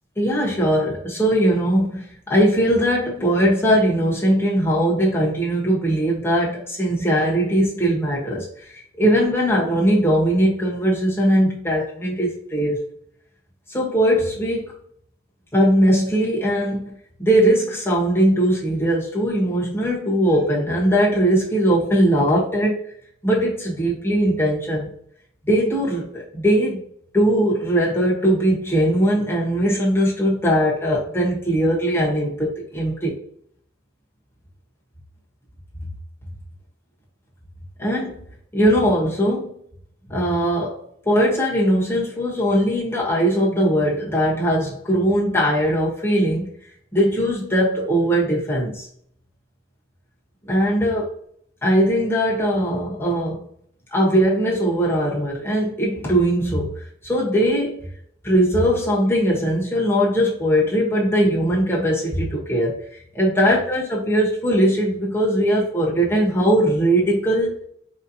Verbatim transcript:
Yeah, sure. So, you know, I feel that poets are innocent in how they continue to believe that sincerity still matters. Even when irony dominates conversation and detachment is praised. So, poets speak honestly and they risk sounding too serious, too emotional, too open, and that risk is often laughed at, but it's deeply intention. They do, they do rather to be genuine and misunderstood that uh, than clearly and empathy, empty. And you know also, uh, poets are innocent fools only in the eyes of the world that has grown tired of feeling. They choose depth over defense. And uh, I think that uh, uh, awareness over armor, and it doing so. So they preserve something essential, not just poetry, but the human capacity to care. If that choice appears foolish, it's because we are forgetting how radical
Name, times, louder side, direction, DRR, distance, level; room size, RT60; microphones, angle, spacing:
voice 1, 0.2-12.8 13.7-14.7 15.5-16.9 17.2-22.8 23.2-24.9 25.4-26.8 27.1-33.1 37.8-38.2 38.5-39.5 40.1-40.8 41.0-46.5 46.9-48.9 50.4-51.1 51.6-53.4 53.9-56.8 57.0-57.8 58.2-67.5, equal, 10° left, -5 dB, 1.3 m, -20 dB
4.7 x 3.0 x 2.7 m, 0.64 s
head